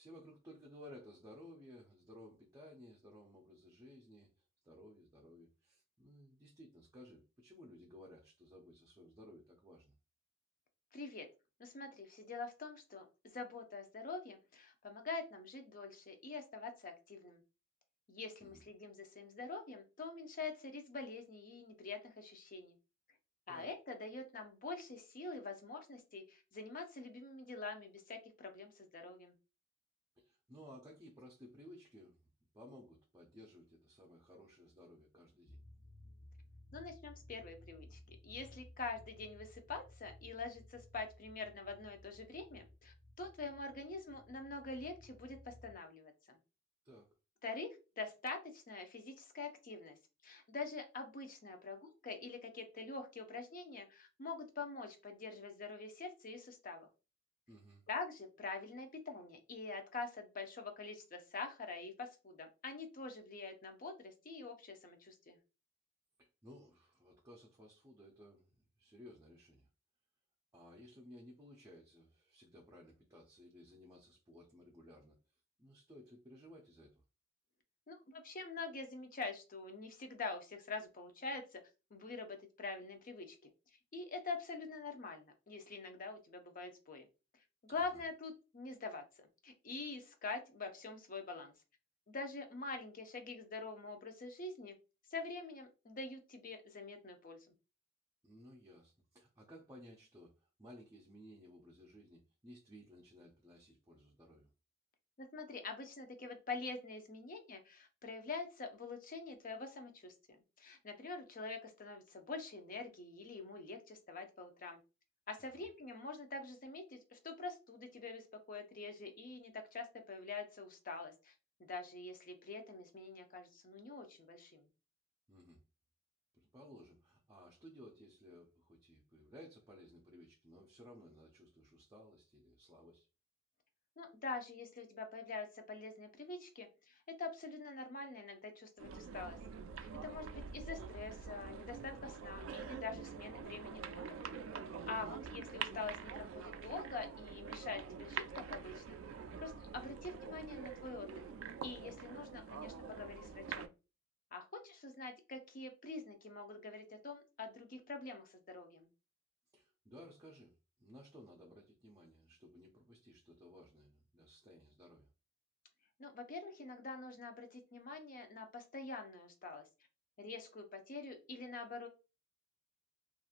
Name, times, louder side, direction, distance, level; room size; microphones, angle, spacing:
voice 1, 0.0-9.9 18.4-18.6 23.5-23.7 30.2-35.6 46.8-47.1 57.5-57.9 66.2-69.7 70.5-75.2 75.6-77.0 87.7-88.0 98.2-104.5 115.4-115.6 125.3-125.6 126.3-133.1 144.9-145.2 159.5-165.1, equal, 15° right, 0.5 m, -58 dB
voice 2, 10.9-11.3 11.6-17.4 18.1-22.8 23.5-29.3 36.7-46.4 47.4-47.7 48.0-50.0 50.2-56.9 57.9-65.4 77.9-81.6 81.9-83.4 83.9-87.1 87.7-91.5 92.1-94.7 95.1-97.5 105.2-114.8 115.3-121.3 121.7-124.6 134.0-139.4 139.8-144.2 144.9-149.0 149.4-151.3 151.6-153.7 154.3-158.9 166.0-169.7 170.2-171.9, left 3 dB, 45° left, 0.6 m, -46 dB
sound 1, 35.4-45.8, left 1 dB, 85° left, 0.6 m, -59 dB
sound 2, 138.8-153.7, right 6 dB, 80° right, 0.3 m, -46 dB
2.9 x 2.4 x 2.4 m
head